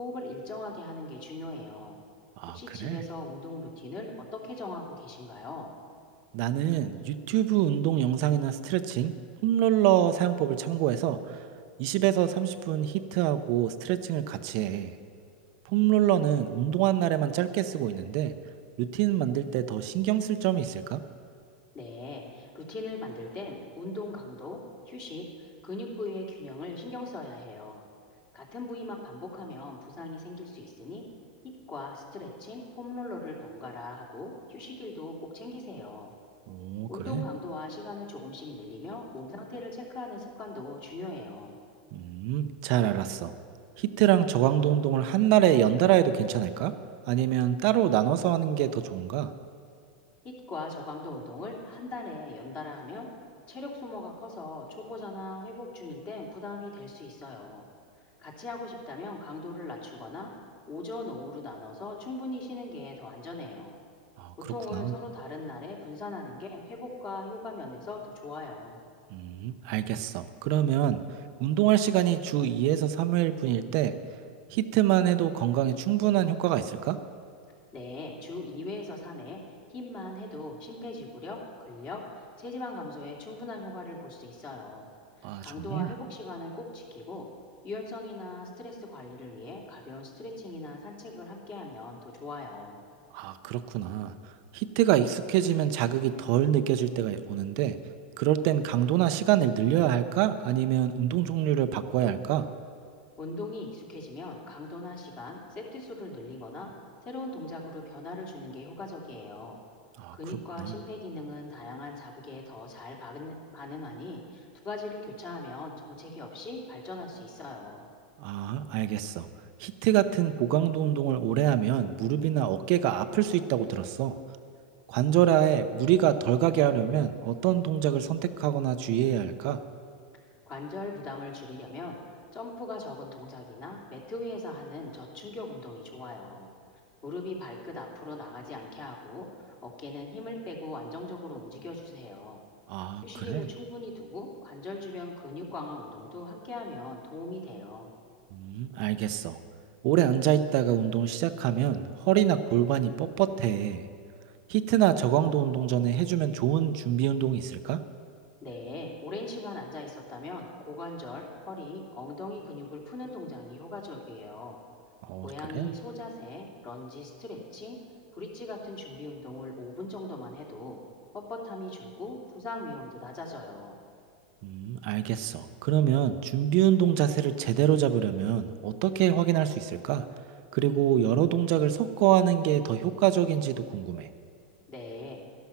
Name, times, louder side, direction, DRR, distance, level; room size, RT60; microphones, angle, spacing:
voice 1, 0.0-2.0 2.5-5.7 21.7-24.6 24.9-27.8 28.3-31.0 31.7-36.1 36.9-41.5 50.2-53.1 53.5-57.7 58.2-60.3 60.7-63.7 64.5-68.8 77.7-81.4 81.7-84.9 85.2-87.3 87.6-92.8 103.2-106.7 107.0-109.6 110.1-117.9 130.5-136.5 137.0-142.4 143.0-147.9 158.4-164.6 165.2-167.8 168.1-170.8 171.1-173.8 184.7-185.2, left 2 dB, 30° left, -1 dB, 2.7 m, -40 dB
voice 2, 2.4-3.0 6.3-9.1 9.4-11.4 11.8-14.9 15.7-18.3 18.8-21.0 36.5-37.2 41.9-43.3 43.8-46.7 47.1-49.3 64.2-64.3 64.7-64.9 69.1-71.0 71.4-73.9 74.5-77.0 85.2-85.9 93.1-94.1 94.5-97.8 98.2-102.5 110.0-110.2 110.6-110.7 118.2-119.3 119.6-124.2 124.9-129.6 142.7-143.5 148.3-149.4 149.8-153.8 154.5-157.8 165.0-165.3 165.5-165.7 174.4-180.0 180.5-184.1, right 11 dB, 50° right, 11 dB, 0.6 m, -25 dB
12.5 x 12.0 x 5.8 m, 2.4 s
supercardioid pair, 140°, 5 cm